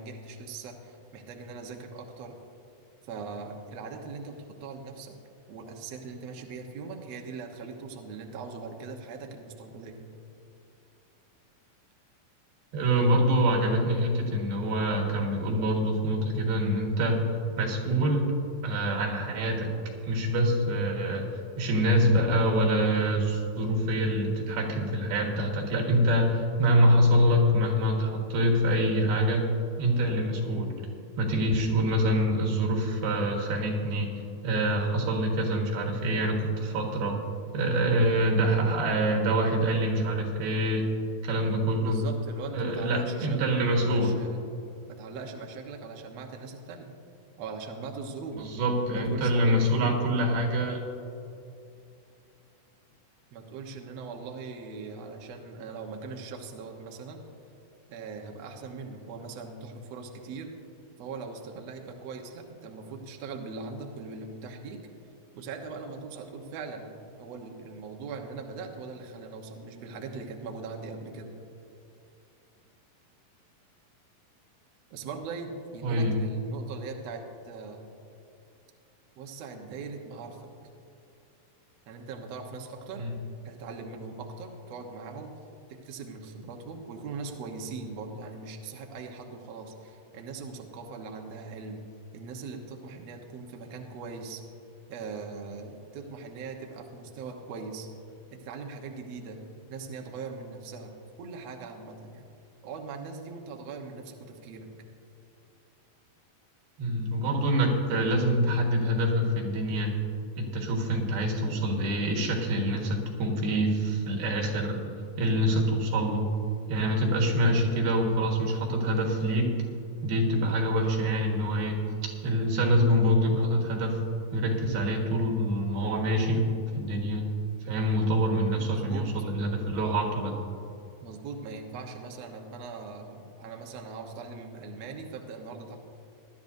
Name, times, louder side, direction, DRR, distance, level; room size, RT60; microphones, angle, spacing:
voice 1, 0.0-2.4 3.0-5.1 5.5-10.0 41.8-44.4 45.0-46.9 47.4-48.4 49.0-49.8 53.3-57.2 57.9-60.5 61.0-64.8 65.3-66.9 67.2-71.3 74.9-77.9 79.2-80.5 81.9-83.1 83.4-85.3 85.7-91.8 92.1-94.4 94.9-97.9 98.3-99.4 99.7-102.2 102.6-104.7 128.5-129.1 131.0-135.8, right 4 dB, 65° right, 2 dB, 1.7 m, -40 dB
voice 2, 12.7-17.2 17.6-18.3 18.6-19.7 20.0-21.3 21.6-29.5 29.8-30.7 31.2-37.2 37.5-40.9 41.2-42.0 42.5-44.1 48.4-50.8 75.8-76.2 83.0-83.1 106.8-109.9 110.4-114.8 115.2-116.3 116.7-119.5 120.0-121.8 122.2-124.0 124.3-126.4 126.8-127.2 127.7-130.4, equal, 90° right, 0 dB, 3.7 m, -25 dB
19.5 x 12.0 x 2.7 m, 2.7 s
omnidirectional pair, 4.3 m